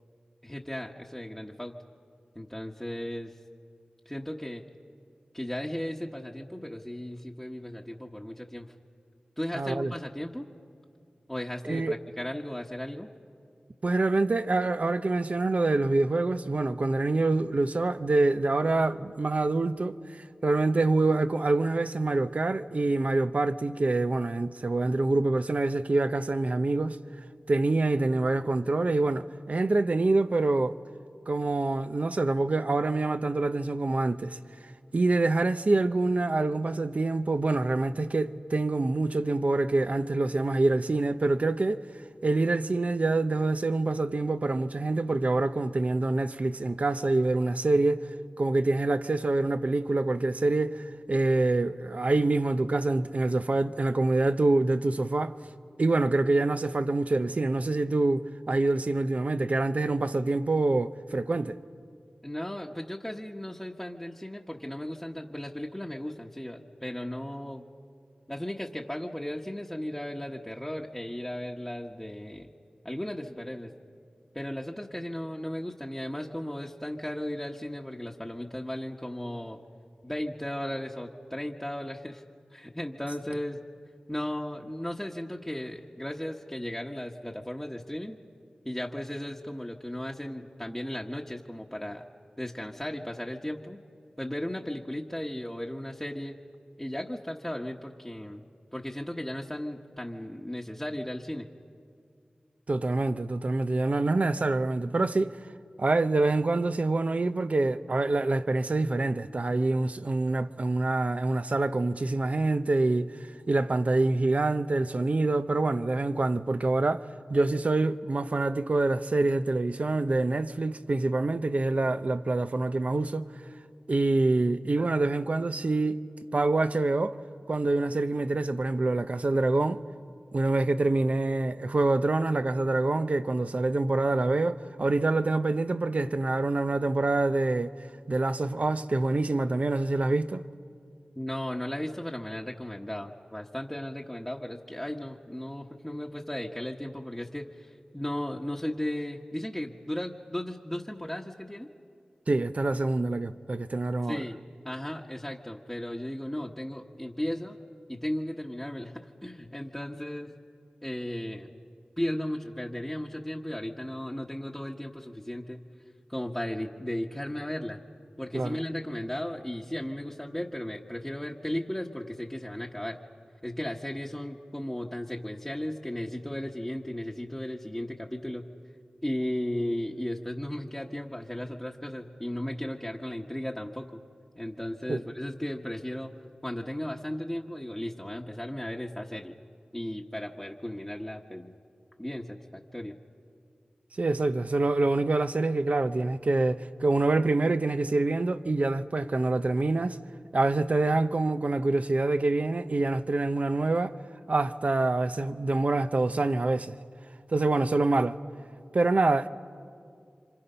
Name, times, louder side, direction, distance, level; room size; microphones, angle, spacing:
voice 1, 0.4-1.8 2.3-3.3 4.0-4.6 5.3-8.7 9.4-10.5 11.3-13.1 62.2-67.7 68.3-72.5 72.8-73.7 74.3-79.6 80.0-82.2 82.5-83.6 84.1-88.2 88.6-92.0 92.4-93.8 94.2-96.4 96.8-98.4 98.7-101.5 141.2-151.7 154.1-157.6 157.9-160.3 160.8-161.5 162.0-165.6 166.1-167.8 168.2-173.0 173.4-178.5 179.0-184.0 184.4-186.1 186.4-189.3 189.7-191.5 192.0-193.0, left 1 dB, 10° left, 1.2 m, -35 dB
voice 2, 9.5-9.9 11.7-12.0 13.8-20.0 20.4-27.0 27.5-30.8 31.3-34.4 34.9-41.8 42.2-48.1 48.4-55.3 55.8-61.6 102.7-105.4 105.8-113.1 113.5-117.0 117.3-123.3 123.9-126.0 126.3-127.2 127.5-129.8 130.3-140.4 152.3-154.2 168.3-168.6 184.9-185.0 194.0-200.0 200.3-204.0 204.3-206.8 207.3-208.2 208.7-209.3, right 2 dB, 55° right, 0.8 m, -26 dB
28.5 x 25.5 x 5.6 m
wide cardioid pair, 55°, 3 cm